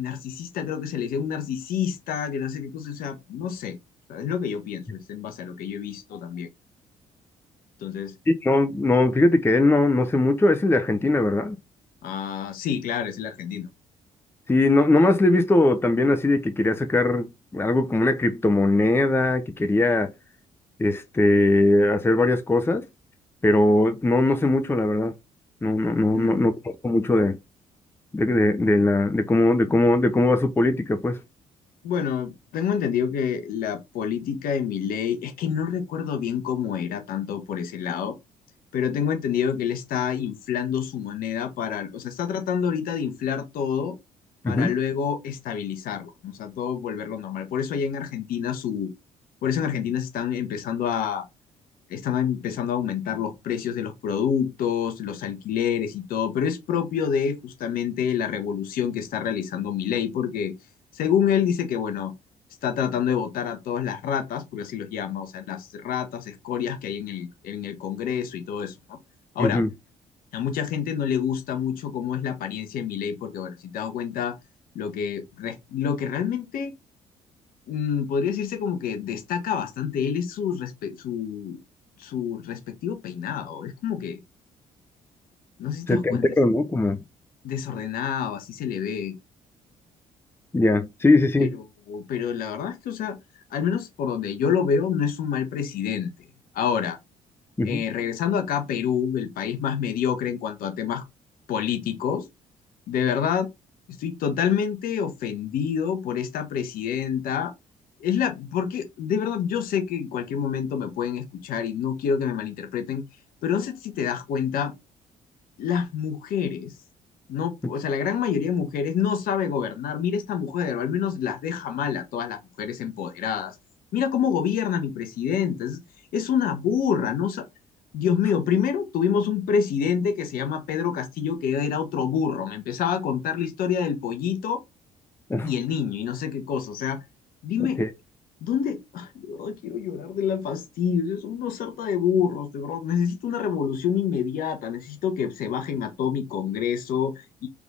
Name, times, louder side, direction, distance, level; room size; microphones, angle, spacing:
voice 1, 0.0-3.8 4.1-6.5 7.8-8.1 12.0-13.7 26.1-26.5 31.8-38.2 38.7-44.0 44.4-48.9 49.4-51.2 51.9-60.5 60.9-62.1 62.6-69.0 69.3-69.6 70.3-74.4 74.7-76.7 77.7-81.6 82.0-84.2 85.6-86.3 87.4-89.1 91.4-91.5 91.9-93.2 93.5-96.1 96.5-97.0 97.6-101.0 101.5-102.3 102.9-103.5 104.0-107.5 108.0-113.0 113.4-114.7 115.6-116.7 117.3-123.5 123.9-125.8 126.1-127.5 127.9-134.6 135.4-137.0 137.4-137.8 138.4-147.5, left 8 dB, 55° left, 0.8 m, -27 dB
voice 2, 8.3-11.6 14.5-20.1 20.8-22.9 23.4-25.1 25.6-27.4 28.1-31.2 44.4-44.7 69.4-69.7 85.9-87.0 90.5-91.6 97.6-97.8 135.3-135.5 137.8-137.9, left 2 dB, 15° left, 0.6 m, -20 dB
3.6 x 3.5 x 3.5 m
figure-of-eight pair, 45°, 18 cm